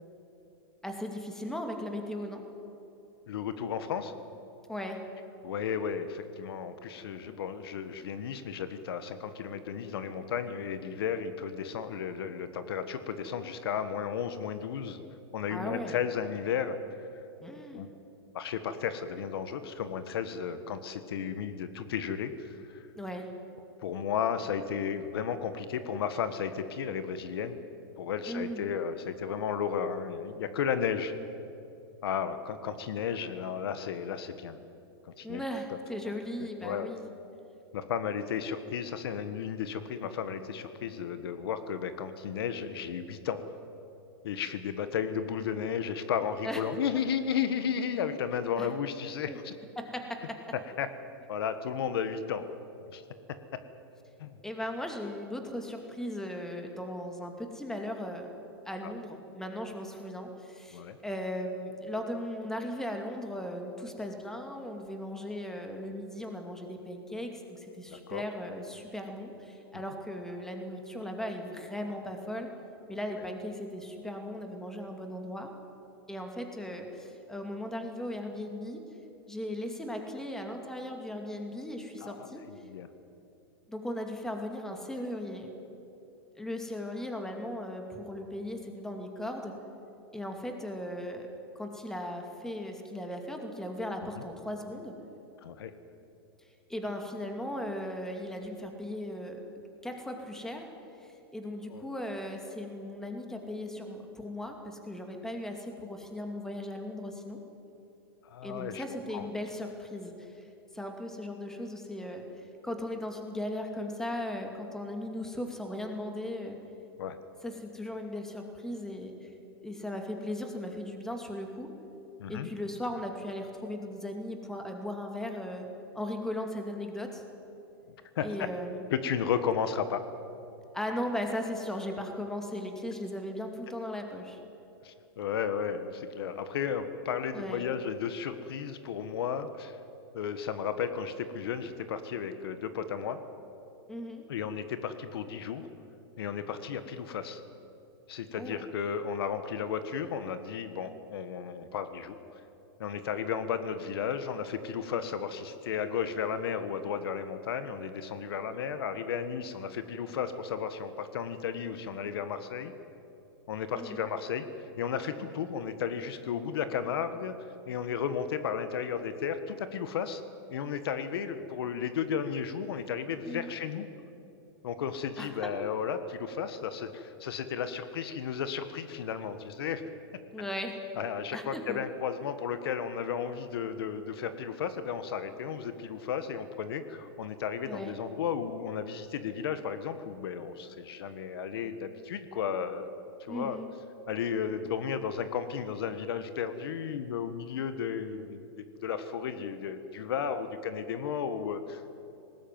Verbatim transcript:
Assez difficilement avec la météo, non? Le retour en France? Ouais. Ouais, ouais, effectivement. En plus, heu, je bon, je je viens de Nice, mais j'habite à cinquante kilomètres de Nice, dans les montagnes et l'hiver, il peut descendre le le la température peut descendre jusqu'à moins onze, moins douze. On a eu Ah moins ouais. treize un hiver. Mmh, marcher par terre, ça devient dangereux parce que moins treize, heu, quand c'était humide, tout est gelé. Ouais. Pour moi, ça a été vraiment compliqué. Pour ma femme, ça a été pire, elle est brésilienne. Pour elle, ça a été, Mmh. heu, ça a été vraiment l'horreur, hein. Il y a que la neige. Ah, quand quand il neige, alors là, c'est là, c'est bien. Quand il neige, quand C'est joli, bah ouais. oui. Ma femme, elle était surprise, ça c'est une une des surprises, ma femme, elle était surprise de de voir que, beh, quand il neige, j'ai huit ans et je fais des batailles de boules de neige et je pars en rigolant avec la main devant la bouche, tu sais? Voilà, tout le monde a huit ans. Et ben, moi, j'ai une autre surprise, heu, dans un petit malheur, heu, à Ah, Londres. Maintenant, je m'en souviens. ouais, Hem, lors de mon arrivée à Londres, heu, tout se passe bien. On devait manger, heu, le midi, on a mangé des pancakes, donc c'était d'accord, super, heu, super bon. Alors que la nourriture là-bas est vraiment pas folle. Mais là, les ouais, pancakes étaient super bons, on avait mangé à un bon endroit. Et en fait, heu, au moment d'arriver au Airbnb, j'ai laissé ma clé à l'intérieur du Airbnb et je suis sortie. aïe, Donc on a dû faire venir un serrurier. Le serrurier normalement, heu, pour le payer, c'était dans mes cordes et en fait, heu, quand il a fait ce qu'il avait à faire, donc il a ouvert la porte en trois secondes ouais, et ben, finalement, heu, il a dû me faire payer, heu, quatre fois plus cher et donc du coup, heu, c'est mon ami qui a payé sur pour moi parce que j'aurais pas eu assez pour finir mon voyage à Londres sinon. Et ah donc ouais, je ça, c'était une comprends. belle surprise. C'est un peu ce genre de choses où c'est, heu, quand on est dans une galère comme ça, heu, quand un ami nous sauve sans rien demander, heu, Ouais, ça, c'est toujours une belle surprise et et ça m'a fait plaisir, ça m'a fait du bien sur le coup. Et puis le mmh, soir, on a pu aller retrouver d'autres amis et poi heu, boire un verre, heu, en rigolant de cette anecdote et que hem tu ne recommenceras pas. ah non, bah, ça, c'est sûr, j'ai pas recommencé. Les clés, je les avais bien tout le temps dans la poche. Ouais, ouais, c'est clair. Après, heu, parler de Ouais. voyage et de surprises pour moi, heu, ça me rappelle quand j'étais plus jeune, j'étais parti avec, heu, deux potes à moi Mmh. et on était parti pour dix jours et on est parti à pile ou face. C'est-à-dire Oh! qu'on a rempli la voiture, on a dit: «Bon, on on part dix jours» et on est arrivé en bas de notre village, on a fait pile ou face, savoir si c'était à gauche vers la mer ou à droite vers les montagnes. On est descendu vers la mer. Arrivé à Nice, on a fait pile ou face pour savoir si on partait en Italie ou si on allait vers Marseille. On est parti vers Mmh. Marseille et on a fait tout le tour. On est allé jusqu'au bout de la Camargue et on est remonté par l'intérieur des terres, tout à pile ou face. Et on est arrivé, pour les deux derniers jours, on est arrivé vers chez nous. Donc on s'est dit, ben voilà, pile ou face. Ça, ça c'était la surprise qui nous a surpris finalement, tu sais. Ouais. À chaque fois qu'il y avait un croisement pour lequel on avait envie de, de, de faire pile ou face, eh ben on s'arrêtait, on faisait pile ou face et on prenait. On est arrivé dans des Ouais. endroits où on a visité des villages, par exemple, où ben, on ne serait jamais allé d'habitude, quoi. Tu vois, Mmh. aller euh, dormir dans un camping, dans un village perdu, euh, au milieu de, de, de la forêt du, de- du Var ou du Canet des Morts, ou, euh,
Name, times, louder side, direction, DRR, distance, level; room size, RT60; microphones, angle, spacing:
voice 1, 0.8-2.4 4.7-5.0 15.5-16.0 17.4-17.8 22.9-23.3 28.3-28.6 35.2-37.0 46.4-46.6 48.6-48.7 49.2-49.4 49.8-50.4 54.4-58.3 58.6-72.5 72.9-75.5 76.1-78.8 79.3-82.4 83.7-85.5 86.3-89.5 90.1-91.3 91.5-94.9 96.7-99.4 99.8-100.7 101.0-107.4 108.4-110.5 110.7-116.6 117.4-119.3 119.6-121.7 122.3-125.7 125.9-127.2 128.2-128.8 130.7-134.4 137.3-137.7 143.9-144.2 148.3-148.6 163.7-164.1 173.3-173.6 175.2-175.5 180.3-180.8 181.3-181.8 187.7-187.9 193.3-193.7, left 1 dB, 5° left, 3 dB, 2.5 m, -37 dB
voice 2, 3.3-4.1 5.4-15.0 15.3-16.8 17.7-17.9 18.3-22.9 23.8-27.6 28.0-31.1 32.0-34.6 35.2-35.4 36.6-36.9 37.7-43.4 44.2-49.5 50.8-50.9 51.3-52.5 52.9-53.0 54.2-54.4 58.8-58.9 60.7-61.0 67.9-68.2 82.0-82.9 95.4-95.7 101.7-101.9 108.3-108.8 109.1-109.3 117.0-117.2 122.2-122.5 128.1-128.3 128.9-130.1 134.8-139.8 140.1-143.2 144.3-145.7 146.2-147.4 148.1-152.4 152.8-162.7 163.5-164.4 164.8-167.3 167.7-170.2 170.5-173.9 174.6-179.8 181.0-192.9 193.2-193.6 194.1-201.9, left 7 dB, 75° left, 11 dB, 1.5 m, -34 dB
19.5 x 19.0 x 9.4 m, 2.9 s
hypercardioid pair, 135°, 13 cm